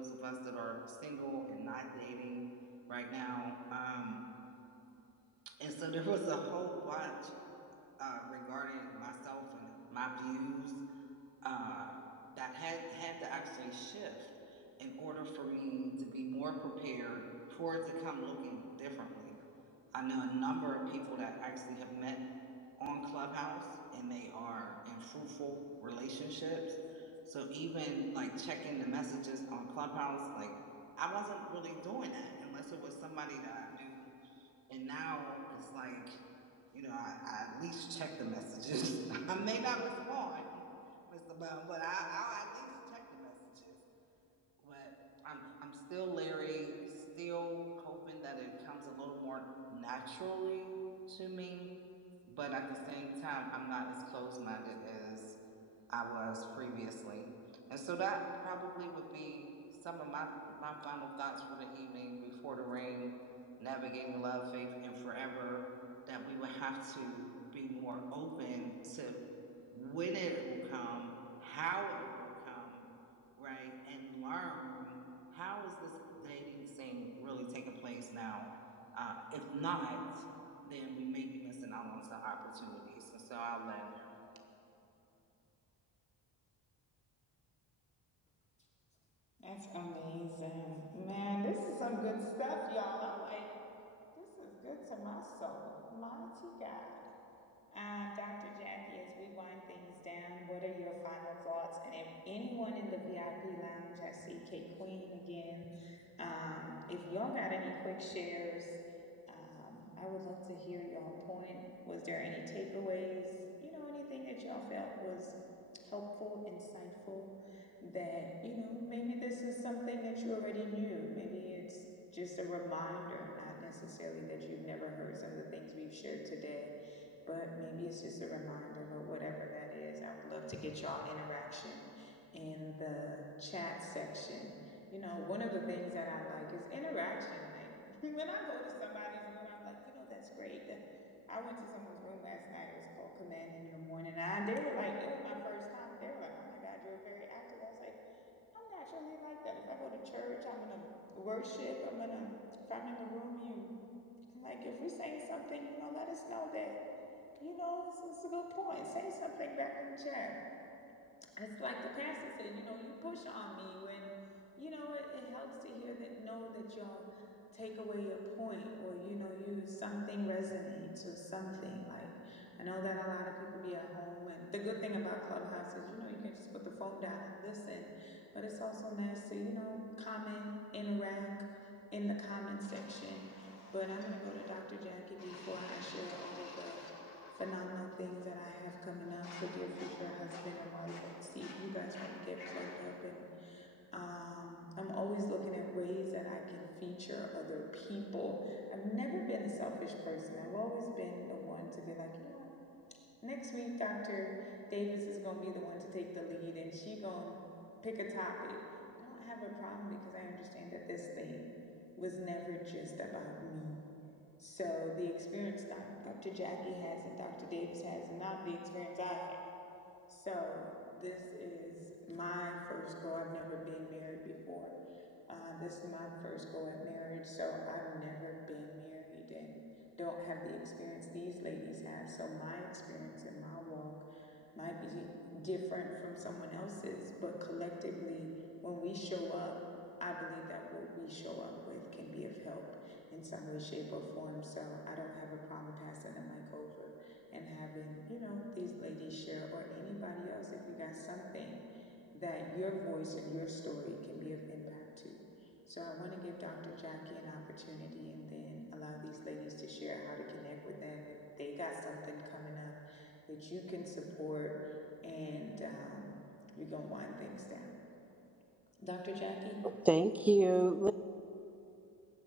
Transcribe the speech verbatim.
Those of us that are single and not dating right now. Um, and so there was a whole bunch uh, regarding myself and my views uh, that had, had to actually shift in order for me to be more prepared for it to come looking differently. I know a number of people that actually have met on Clubhouse and they are in fruitful relationships. So even like checking the messages on Clubhouse, like I wasn't really doing that unless it was somebody that I knew. And now it's like, you know, I, I at least check the messages. I may not respond, Mister Bell, but I, I'll at least check the messages. But I'm, I'm still leery, still hoping that it comes a little more naturally to me. But at the same time, I'm not as close-minded as I was previously. And so that probably would be some of my, my final thoughts for the evening before the rain, navigating love, faith, and forever, that we would have to be more open to when it will come, how it will come, right? And learn, how is this dating thing really taking place now? Uh, if not, then we may be missing out on some opportunities. And so I'll let That's amazing. Man, this is some good stuff, y'all. I'm like, this is good to my soul. Mighty God. Uh, Doctor Jackie, as we wind things down, what are your final thoughts? And if anyone in the V I P lounge, I see Kate Queen again, um, if y'all got any quick shares, um, I would love to hear y'all point. Was there any takeaways? You know, anything that y'all felt was helpful, insightful, that, you know, maybe this is something that you already knew. Maybe it's just a reminder, not necessarily that you've never heard some of the things we've shared today, but maybe it's just a reminder, or whatever that is. I would love to get y'all interaction in the chat section. You know, one of the things that I like is interaction. Like, when I go to somebody's room, I'm like, you know, that's great. I went to someone's room last night. It was called Command in Your Morning. And they were like, it was my first time. They were like, oh my God, you're very active. I was like, I'm naturally like that. If I go to church, I'm going to worship. I'm going to, if I'm in the room, you, like, if we're saying something, you know, let us know that, you know, this is a good point. Say something back in the chat. It's like the pastor said, you know, you push on me when, you know, it, it helps to hear that, know that y'all take away your point, or, you know, you something resonates or something. Like, I know that a lot of people be at home, and the good thing about Clubhouse is, you know, you can just put the phone down and listen, but it's also nice to, you know, comment, interact in the comment section. But I'm going to go to Doctor Jackie before I share all of the phenomenal things that I have coming up for dear future husband and wife, and see if you guys want to get plugged up. And um, I'm always looking at ways that I can feature other people. I've never been a selfish person. I've always been the one to be like, you know, next week Doctor Davis is going to be the one to take the lead, and she going to pick a topic. I don't have a problem, because I understand that this thing was never just about me. So the experience Doctor Jackie has and Doctor Davis has is not the experience I have. So this is my first go. I've never been married before. Uh, this is my first go at marriage, so I've never been married and don't have the experience these ladies have. So my experience and my walk might be different from someone else's, but collectively, when we show up, I believe that what we show up with can be of help in some way, shape, or form. So I don't have a problem passing the mic over and having, you know, these ladies share, or anybody else, if you got something that your voice and your story can be of impact to. So I want to give Doctor Jackie an opportunity, and then allow these ladies to share how to connect with them. If they got something coming up that you can support, and um, we're going to wind things down. Doctor Jackie? Thank you.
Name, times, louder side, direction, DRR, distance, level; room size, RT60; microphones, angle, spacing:
voice 1, 0.0-2.5 2.9-4.3 5.5-7.3 8.0-10.8 11.4-19.4 19.9-22.2 22.8-30.6 31.0-36.2 36.7-40.6 41.1-43.8 44.6-44.9 45.2-50.8 51.1-51.7 52.3-55.3 55.9-57.3 57.7-59.5 59.8-63.1 63.6-65.7 66.1-69.2 69.7-71.1 71.4-72.8 73.4-75.0 75.3-78.5 78.9-80.3 80.6-84.1, right 4 dB, 70° right, 5 dB, 1.9 m, -42 dB
voice 2, 89.4-93.5 94.2-97.1 97.7-108.7 109.3-113.3 113.6-115.3 115.8-121.8 122.1-137.7 138.0-140.8 141.3-147.9 148.5-150.9 151.1-152.3 152.7-153.7 154.3-156.8 157.4-160.3 161.4-164.1 164.6-181.6 181.9-186.8 187.3-202.5 203.2-207.4 207.8-208.6 208.9-211.5 212.0-213.8 214.4-219.4 220.1-221.8 222.1-229.6 230.0-238.3 238.6-239.6 240.0-255.2 255.7-264.5 265.0-266.2 266.6-267.7 268.8-269.6, left 1 dB, 15° left, -1 dB, 2.7 m, -44 dB
sound 1, 182.6-184.7 185.2-187.6 187.9-188.4 188.7-193.0, left 3 dB, 55° left, 4.7 m, -53 dB
voice 3, 269.9-270.9, right 1 dB, 5° right, 13 dB, 0.3 m, -28 dB
20.0 x 7.6 x 9.3 m, 3.0 s
cardioid pair, 105°, 45 cm